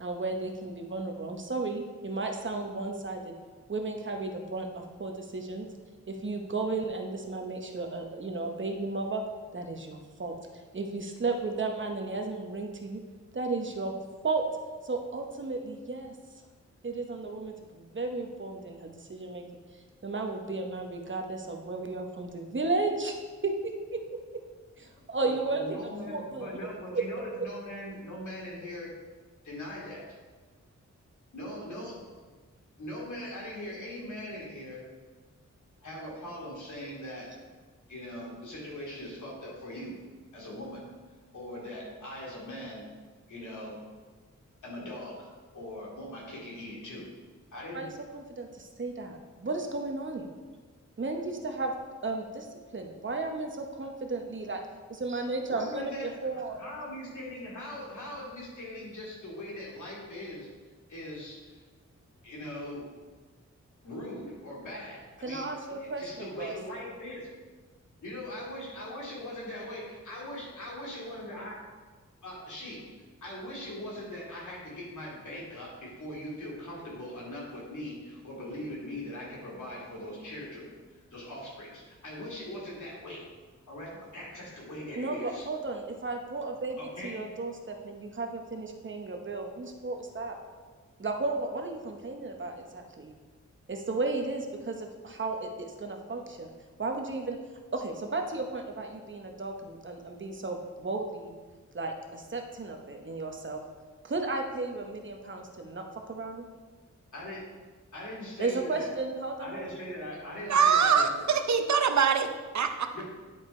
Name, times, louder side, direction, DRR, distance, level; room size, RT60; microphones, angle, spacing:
voice 1, 0.0-3.3 3.7-5.7 6.1-9.2 9.5-10.4 10.7-13.0 13.3-13.9 14.2-14.4 14.8-16.1 16.8-19.4 20.0-23.2 23.4-24.2 24.8-25.8 26.1-26.6 26.9-27.0 27.4-27.5 47.7-50.3 51.0-51.7 52.0-52.5 52.7-54.6 54.9-56.6 65.2-66.5 85.0-90.4 91.0-93.1 93.7-96.5 96.8-97.4 97.7-101.3 101.7-103.6 104.0-106.4 108.4-109.7, right 3 dB, 40° right, 3 dB, 0.9 m, -34 dB
voice 2, 25.3-28.9 29.4-30.0 31.3-32.0 32.8-34.8 35.8-37.3 37.9-40.0 40.3-40.8 41.3-42.8 43.3-43.8 44.6-45.3 45.5-47.1 47.5-47.9 55.5-56.1 56.5-60.5 60.9-61.6 62.2-62.9 63.8-65.5 65.8-67.3 68.0-71.6 72.2-72.8 73.2-80.7 81.1-83.3 83.7-85.5 86.8-87.2 107.1-107.4 107.9-108.9 109.4-111.1 112.9-113.0, left 1 dB, 85° left, -5 dB, 2.6 m, -40 dB
voice 3, 110.5-112.3 112.5-112.9, right 6 dB, 70° right, 7 dB, 0.6 m, -23 dB
10.0 x 5.0 x 4.3 m, 1.4 s
wide cardioid pair, 135°, 29 cm